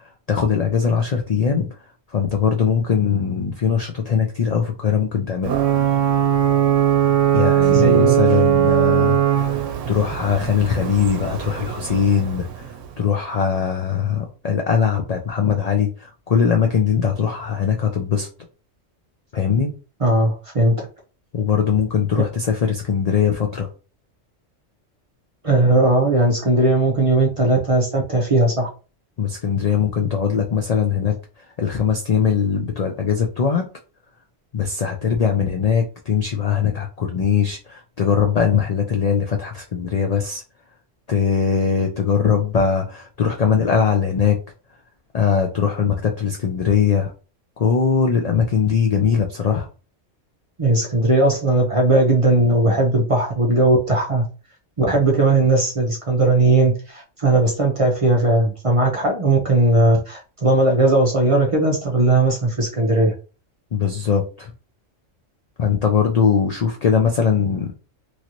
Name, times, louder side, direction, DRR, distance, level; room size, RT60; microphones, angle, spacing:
voice 1, 0.0-1.7 2.1-5.6 7.3-9.2 9.9-18.3 19.3-19.7 21.3-23.7 29.2-33.7 34.5-40.4 41.1-44.4 45.1-47.1 47.6-49.7 63.7-64.5 65.6-67.7, left 7 dB, 70° left, 2 dB, 0.3 m, -21 dB
Ocean / Boat Water vehicle / Alarm, 5.4-13.0, right 11 dB, 85° right, 1.0 m, -19 dB
voice 2, 7.7-8.2 20.0-20.9 25.4-28.7 50.6-54.2 54.8-63.1, right 2 dB, 35° right, -1 dB, 0.6 m, -18 dB
3.1 x 2.5 x 2.9 m, 0.34 s
omnidirectional pair, 1.3 m